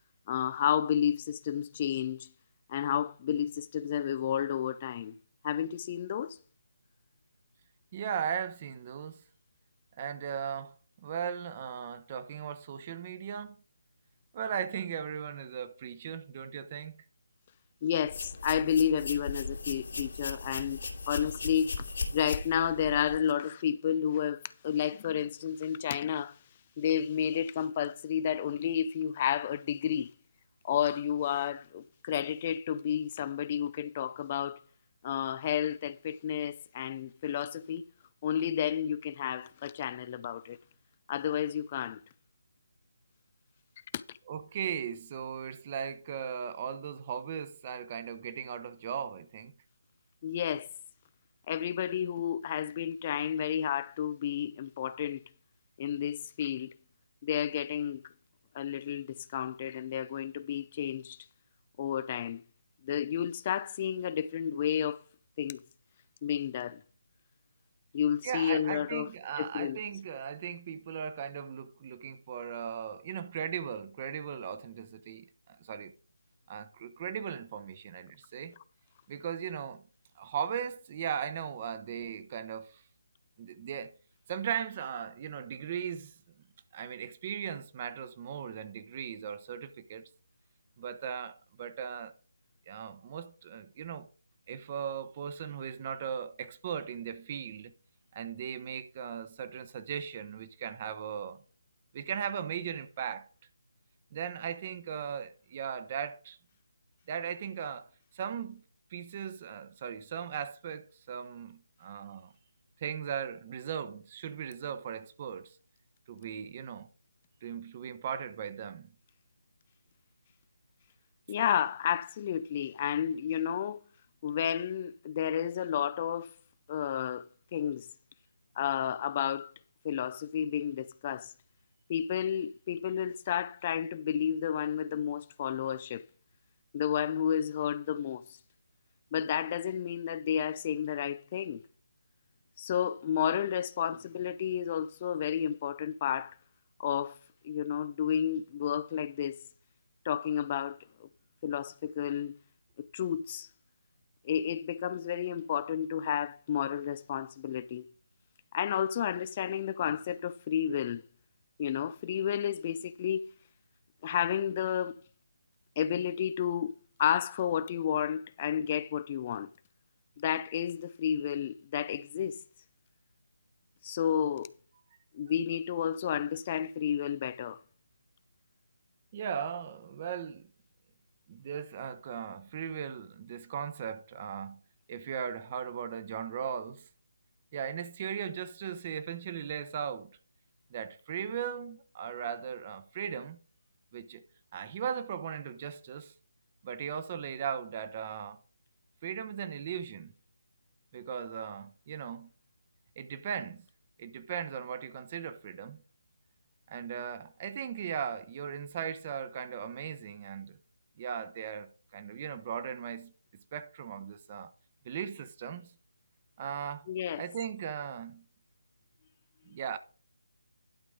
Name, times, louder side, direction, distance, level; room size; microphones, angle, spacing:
voice 1, 0.3-2.3 2.7-5.1 5.4-6.4 17.8-20.8 21.1-21.9 22.1-26.4 26.8-30.1 30.6-34.6 35.0-37.8 38.2-40.6 41.1-42.0 43.9-44.0 50.2-50.7 51.5-55.2 55.8-56.7 57.2-58.0 58.5-61.3 61.8-62.4 62.8-65.0 65.4-65.6 66.2-66.8 67.9-69.1 69.4-69.8 121.3-123.8 124.2-126.3 126.7-127.3 127.5-127.9 128.6-129.5 129.8-131.3 131.9-136.0 136.7-138.4 139.1-141.6 142.6-146.4 146.8-147.2 147.4-149.4 150.0-151.1 151.4-152.4 152.8-153.5 154.2-157.8 158.5-161.0 161.6-163.2 164.0-165.0 165.8-169.5 170.2-172.4 173.8-174.5 175.1-177.6 216.9-217.2, left 9 dB, 30° left, 0.3 m, -31 dB
voice 2, 7.9-9.2 10.0-13.6 14.3-17.0 44.3-49.5 68.2-75.9 76.5-78.6 79.1-79.8 80.1-82.8 83.4-83.9 84.3-86.2 86.7-90.1 90.8-92.1 92.7-94.1 94.5-97.7 98.1-101.4 101.9-103.3 104.1-106.4 107.1-107.9 108.1-108.6 108.9-112.3 112.8-115.6 116.1-116.9 117.4-118.9 179.1-180.5 181.3-184.6 184.9-186.9 187.5-190.2 190.7-193.4 193.9-194.2 194.5-196.1 196.6-198.4 199.0-200.1 200.9-202.3 203.0-203.7 204.0-205.8 206.7-210.6 211.0-213.1 213.5-214.5 214.8-215.7 216.4-216.9 217.2-218.3 219.4-219.8, right 8 dB, 30° right, 0.9 m, -38 dB
sound 1, 18.1-23.2, left 3 dB, 65° left, 2.6 m, -37 dB
11.5 x 5.1 x 5.1 m
figure-of-eight pair, 160°, 0 cm